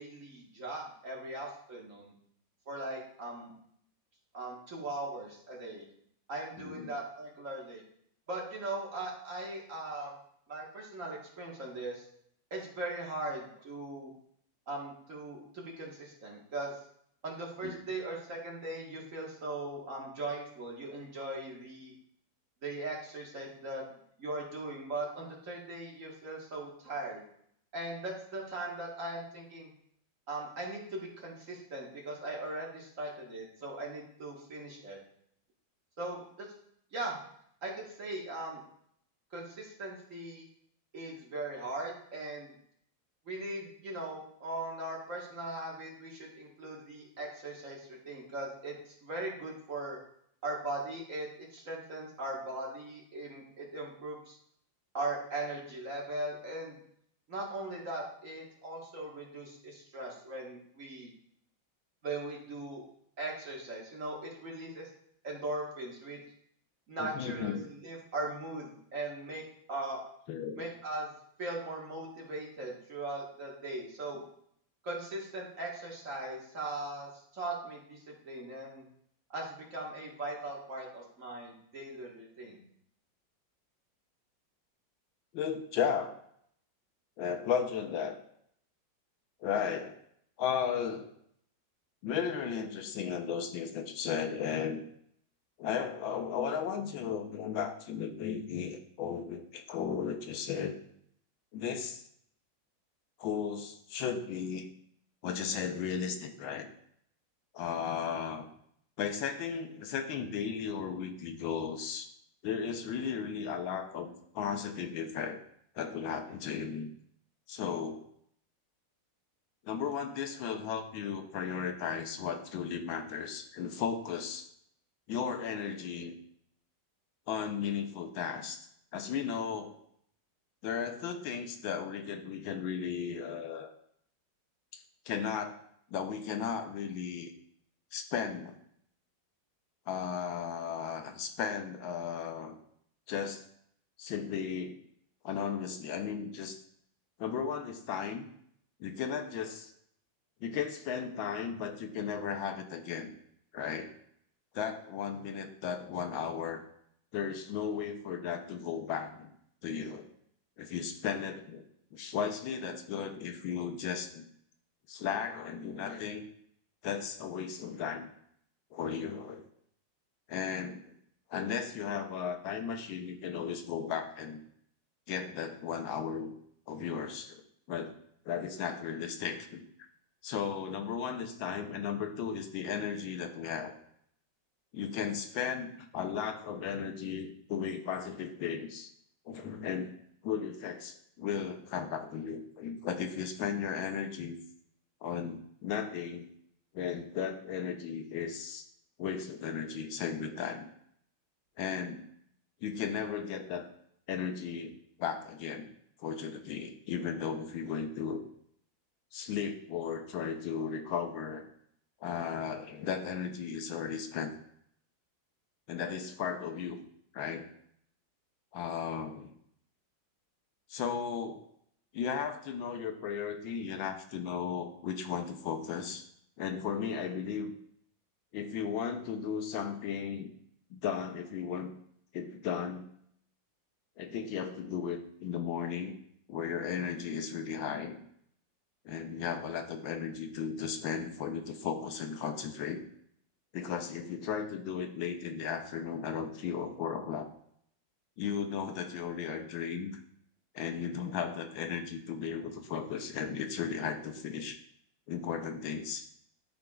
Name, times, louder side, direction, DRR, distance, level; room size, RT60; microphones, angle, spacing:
voice 1, 0.0-2.1 2.7-3.5 4.3-5.9 6.3-7.8 8.3-10.2 10.5-12.0 12.5-14.1 14.7-16.8 17.2-21.9 22.6-23.8 24.2-27.2 27.7-29.7 30.3-35.0 36.0-36.5 36.9-37.2 37.6-38.6 39.3-40.4 40.9-42.5 43.3-50.0 50.4-54.4 54.9-56.8 57.3-61.1 62.0-62.8 63.2-64.9 65.2-66.2 66.9-70.0 70.5-71.1 71.4-74.2 74.8-78.9 79.3-82.6, right 2 dB, 45° right, -2 dB, 1.7 m, -39 dB
voice 2, 6.6-6.9 17.6-17.8 67.0-67.6 70.3-70.7 85.3-86.2 87.2-88.2 89.4-90.0 90.4-91.1 92.0-94.8 95.6-100.8 101.5-102.0 103.2-104.7 105.2-106.7 107.5-108.5 109.0-112.1 112.4-115.4 115.7-116.9 117.5-118.1 119.6-124.5 125.1-126.2 127.3-129.8 130.6-133.7 134.7-135.6 135.9-137.3 137.9-138.6 139.9-142.5 143.1-143.4 144.0-144.8 145.2-146.6 147.2-148.3 148.8-149.7 150.4-153.1 153.5-153.9 154.5-156.6 157.1-159.3 159.6-160.1 160.6-161.6 161.9-164.2 164.9-166.2 166.8-168.1 168.7-169.4 170.3-170.9 171.3-174.4 175.1-176.3 176.7-177.4 177.7-177.9 178.2-179.6 180.2-183.7 184.7-188.9 189.3-189.9 190.2-194.4 195.0-196.3 196.7-198.6 199.0-200.7 201.6-202.0 202.6-203.7 204.1-205.7 206.0-208.2 209.1-211.4 212.0-214.3 215.7-216.8 217.1-217.5 218.5-219.3 220.7-221.4 221.9-226.0 226.4-227.5 228.3-230.3 230.7-231.7 232.1-232.9 234.0-235.9 236.3-238.0 238.8-242.8 243.5-247.3 248.2-250.0 250.5-254.6 255.1-256.1, left 7 dB, 90° left, 6 dB, 1.5 m, -35 dB
11.5 x 5.1 x 2.3 m, 0.67 s
omnidirectional pair, 2.1 m